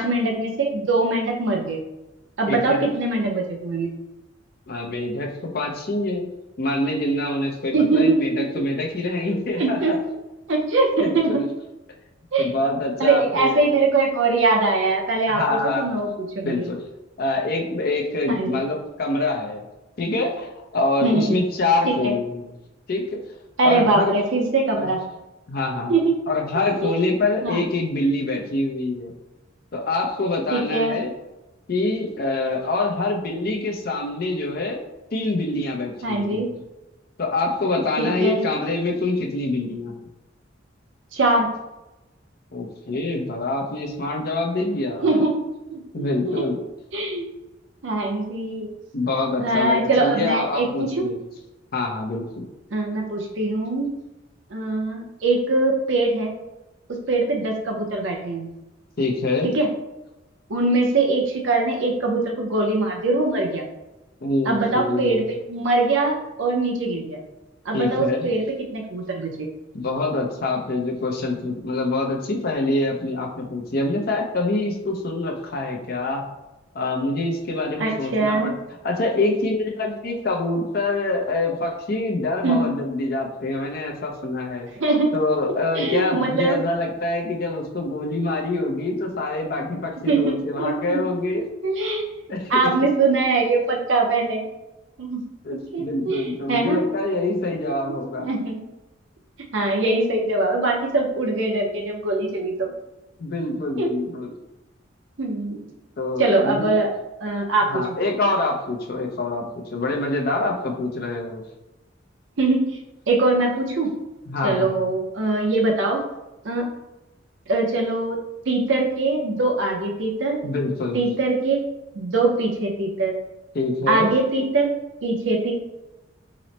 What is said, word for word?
मेंढक में से दो मेंढक मर गए। अब बताओ कितने मेंढक बचे हुए? हां मेंढक तो पांच ही है, मारने जितना होने कोई पता नहीं, मेंढक तो मेंढक ही रहेंगे। तो बात अच्छा ऐसे ही मेरे को एक और याद आया है, पहले आप पूछो। बिल्कुल एक एक मतलब कमरा है, ठीक है, और उसमें चार कोने, ठीक। अरे बाप रे, फिर से कमरा। हाँ हाँ, और हर कोने पर हाँ। एक एक बिल्ली बैठी हुई है। तो आपको बताना है।, है कि और हर बिल्ली के सामने जो है तीन बिल्लियां बैठी हाँ हैं। तो आपको बताना है ये कमरे में कुल कितनी बिल्लियां? चार। ओके, बड़ा आपने स्मार्ट जवाब दे दिया। बिल्कुल हाँ जी, बहुत अच्छा। चलो मैं एक पूछूं? हाँ हाँ बिल्कुल। मैं पूछती हूँ, एक पेड़ है, उस पेड़ पे दस कबूतर बैठे हैं, ठीक है, ठीक है। उनमें से एक शिकार ने एक कबूतर को गोली मार दी और वो मर गया। अब बताओ पेड़ पे मर गया और नीचे गिर गया। अब बताओ उस पेड़ पे कितने कबूतर बचे? बहुत अच्छा आपने जो क्वेश्चन, मतलब बहुत अच्छी पहेली है अपनी आपने पूछी। हमने शायद कभी इसको सुन रखा है क्या? आ, मुझे इसके बारे में अच्छा। सोचना पड़ता। अच्छा, एक चीज मुझे लगती है, कबूतर पक्षी डर बहुत जल्दी जाते हैं, मैंने ऐसा सुना है। तो आ, क्या मुझे ऐसा लगता है कि जब उसको गोली मारी होगी तो सारे बाकी पक्षी लोग से भाग गए होंगे। आपने सुना है ये पक्का? मैंने यही सही जवाब होगा। हाँ यही सही जवाब, बाकी सब उड़ गए डर के जब गोली चली तो। बिल्कुल बिल्कुल। तो चलो अब आप पूछो। एक और आप पूछो, एक और आप पूछो, बड़े मजेदार आप तो पूछ रहे हो। एक और मैं पूछूं? हाँ। चलो आ, ये बताओ, आ, चलो तीतर के दो आगे तीतर, तीतर के दो पीछे तीतर, आगे तीतर पीछे तीतर,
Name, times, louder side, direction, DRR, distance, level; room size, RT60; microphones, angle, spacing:
voice 1, 0.0-1.8 2.4-3.9 7.7-8.4 9.5-9.9 10.5-11.4 12.3-12.5 13.0-16.7 18.3-18.6 21.0-21.4 21.9-22.1 23.6-25.0 25.9-26.1 26.8-26.9 27.4-27.6 30.5-31.0 36.0-36.5 38.0-38.5 41.1-41.5 45.0-45.4 45.7-46.4 46.9-47.2 47.8-48.7 49.4-51.1 52.7-53.9 54.5-56.3 57.1-58.5 59.5-59.7 60.5-63.6 64.4-67.2 67.6-68.4 68.7-69.5 77.8-78.5 82.4-82.7 84.8-85.1 85.8-86.6 90.1-91.0 91.3-92.1 92.5-94.5 95.0-95.2 95.5-96.8 97.8-98.6 99.5-102.7 103.8-103.9 105.2-105.6 106.2-106.9 107.2-107.8 112.4-112.7 113.1-113.9 114.4-116.0 116.4-116.6 117.5-118.2 118.5-120.4 120.9-121.6 121.9-123.2 123.9-124.7 125.0-125.5, right 3 dB, 85° right, 1 dB, 0.7 m, -22 dB
voice 2, 2.5-2.9 4.7-5.3 5.5-6.3 6.6-10.0 11.0-11.5 12.4-13.6 15.3-15.9 16.4-16.8 17.2-19.6 20.0-22.5 22.9-23.2 23.6-24.1 24.8-24.9 25.5-25.9 26.3-29.1 29.7-31.1 31.7-34.8 35.1-36.4 37.2-40.1 42.5-45.3 45.9-46.6 48.9-51.2 51.7-52.5 59.0-59.5 64.2-65.2 67.7-68.3 69.7-76.3 76.7-78.5 78.8-84.7 85.1-91.5 92.3-92.7 95.4-98.3 103.2-104.3 106.0-106.7 107.7-111.4 114.3-114.8 120.4-121.0 123.5-124.1, left 2 dB, 55° left, 1 dB, 0.6 m, -25 dB
3.0 x 2.1 x 4.0 m, 1.0 s
head